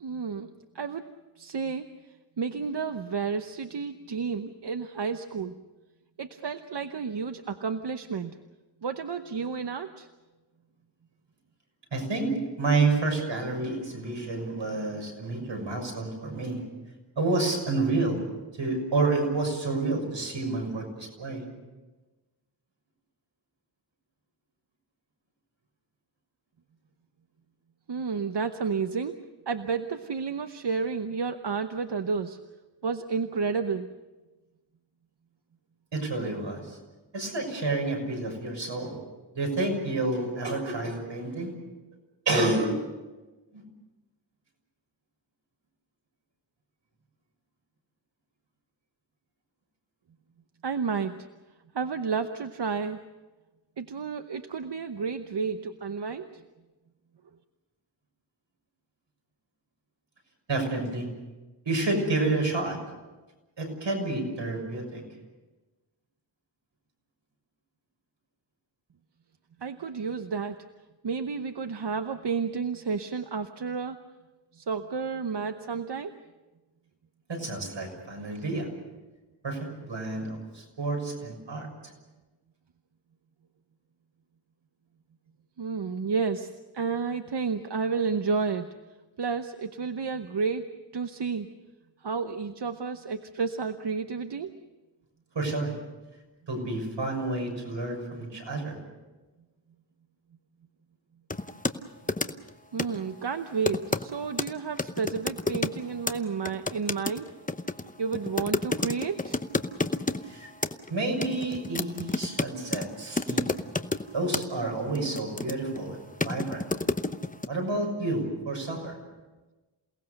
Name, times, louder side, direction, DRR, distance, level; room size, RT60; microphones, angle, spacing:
voice 1, 0.0-0.5 0.7-1.0 1.4-1.9 2.4-5.6 6.2-8.3 8.8-10.1 27.9-32.4 32.8-33.9 50.6-51.3 51.7-53.0 53.8-56.4 69.6-70.6 71.0-74.0 74.5-76.2 85.6-88.7 89.2-91.5 92.0-94.5 102.7-107.3 108.0-109.4, right 5 dB, 70° right, 8 dB, 1.0 m, -31 dB
voice 2, 11.9-16.6 17.2-18.2 18.6-21.5 35.9-36.8 37.1-39.0 39.3-41.5 42.3-42.8 43.5-43.6 60.5-61.1 61.6-62.8 63.6-65.0 77.3-78.7 79.4-81.7 95.3-95.7 96.5-98.8 110.2-110.5 110.9-113.6 114.1-116.6 117.5-119.0, right 2 dB, 85° right, 2 dB, 6.4 m, -29 dB
laptop keyboard, 101.3-101.8 102.1-102.5 102.8-103.0 103.6-104.1 104.4-104.5 104.8-105.8 106.1-106.2 106.4-110.2 110.6-110.9 111.2-112.8 113.2-114.0 114.3-114.4 114.9-115.8 116.2-117.5, left 3 dB, 20° left, 0.9 m, -29 dB
28.0 x 18.5 x 6.7 m, 1.2 s
wide cardioid pair, 90°, 43 cm